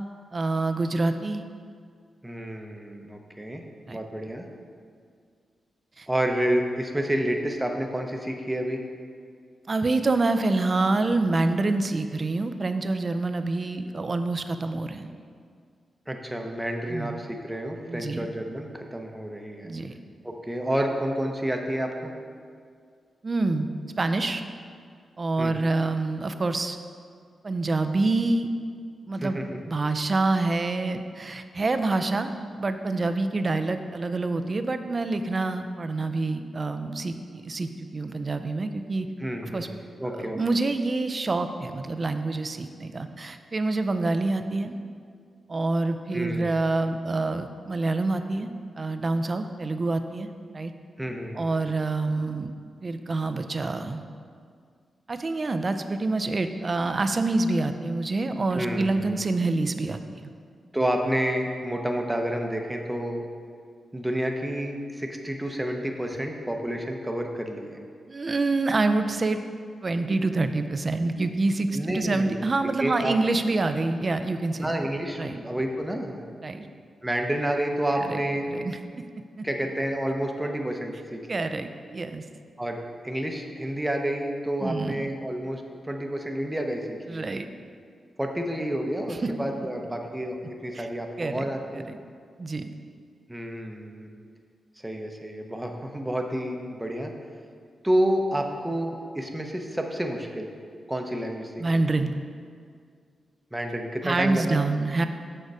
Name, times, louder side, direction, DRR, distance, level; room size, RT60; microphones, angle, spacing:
voice 1, 0.3-1.4 3.9-4.0 6.0-6.1 9.7-15.1 16.9-17.2 17.9-18.3 19.6-20.0 23.2-23.7 24.0-24.4 25.2-26.8 27.4-28.5 29.1-39.1 39.4-39.7 40.0-44.8 45.5-48.5 48.8-50.3 50.5-50.7 51.4-52.5 52.8-54.0 55.1-60.2 68.1-69.4 69.8-74.7 75.2-75.4 76.4-76.7 78.0-78.2 78.5-79.0 79.4-79.5 81.3-82.2 84.6-85.0 87.1-87.5 89.1-89.3 90.7-90.9 91.2-92.0 92.4-92.7 101.6-102.1 104.0-105.1, right 2 dB, 35° right, 9 dB, 0.5 m, -27 dB
voice 2, 2.2-3.6 3.9-4.4 6.1-8.8 16.1-19.7 20.2-22.1 25.4-25.6 29.2-29.4 39.2-40.4 46.1-46.5 51.0-51.6 58.5-59.1 60.7-63.2 63.9-67.8 71.7-72.4 72.8-73.1 74.6-76.3 77.0-78.5 79.4-81.4 82.6-87.3 88.2-91.9 93.3-94.1 94.8-97.1 97.8-100.5 100.9-101.9 103.5-104.6, right 1 dB, 10° right, 2 dB, 0.8 m, -29 dB
6.6 x 6.5 x 4.8 m, 2.1 s
cardioid pair, 100°, 0 cm